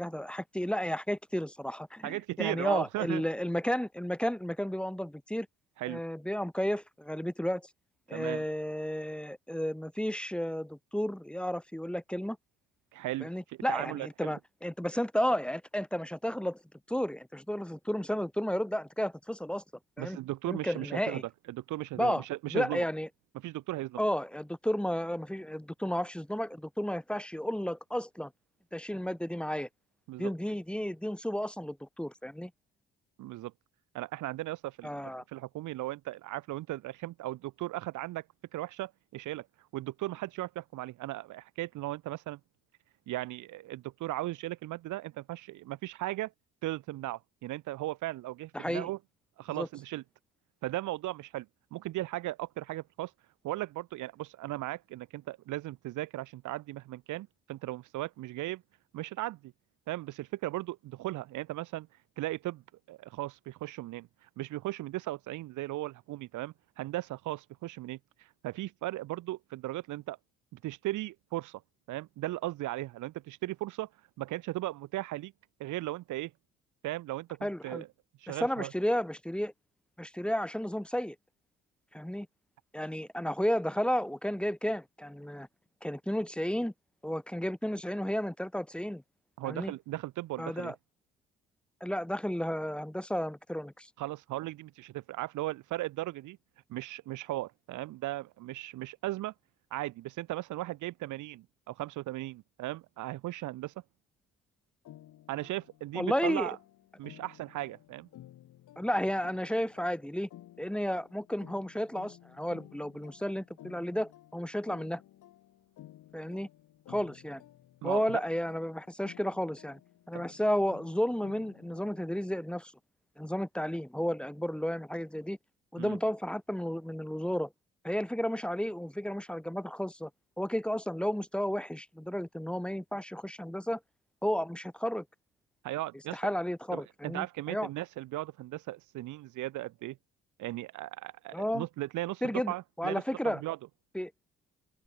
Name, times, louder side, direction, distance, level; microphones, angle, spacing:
voice 1, 0.0-5.5 5.9-7.7 8.1-12.4 13.2-16.6 16.9-19.6 20.0-20.2 20.5-21.2 22.0-22.2 22.5-23.1 24.0-28.3 28.7-29.7 30.2-32.5 34.8-35.2 48.5-48.9 49.5-49.7 77.4-77.8 78.3-79.5 80.0-81.1 81.9-82.3 82.7-85.5 85.8-86.7 87.0-89.0 89.4-89.7 90.4-90.7 91.8-93.9 105.9-106.5 108.8-110.3 110.6-115.0 116.1-116.5 116.9-117.4 117.8-119.8 120.1-122.7 123.2-125.4 125.7-127.5 127.8-130.1 130.4-133.8 134.2-135.0 136.1-137.7 141.3-141.6 142.2-142.5 142.8-143.4 143.9-144.1, equal, 5° left, 1.5 m, -32 dB
voice 2, 2.0-3.2 5.8-6.0 8.1-8.4 12.9-14.4 20.0-22.8 23.3-24.0 30.1-30.3 33.2-33.5 33.9-38.2 38.5-39.5 39.7-42.4 43.1-46.3 46.6-49.0 49.4-50.0 50.6-53.1 53.4-58.6 58.9-59.5 59.9-61.9 62.2-62.6 62.9-70.2 70.5-71.6 71.9-73.9 74.2-75.3 75.6-76.3 76.8-77.9 78.2-78.7 89.4-90.8 94.0-96.4 96.7-99.3 99.7-103.7 105.3-106.6 107.0-108.1 117.8-118.2 125.8-126.0 135.6-136.2 136.7-140.0 140.4-143.6, right 16 dB, 80° right, 0.7 m, -37 dB
sound 1, 104.8-122.3, left 13 dB, 80° left, 4.3 m, -54 dB
cardioid pair, 90°, 30 cm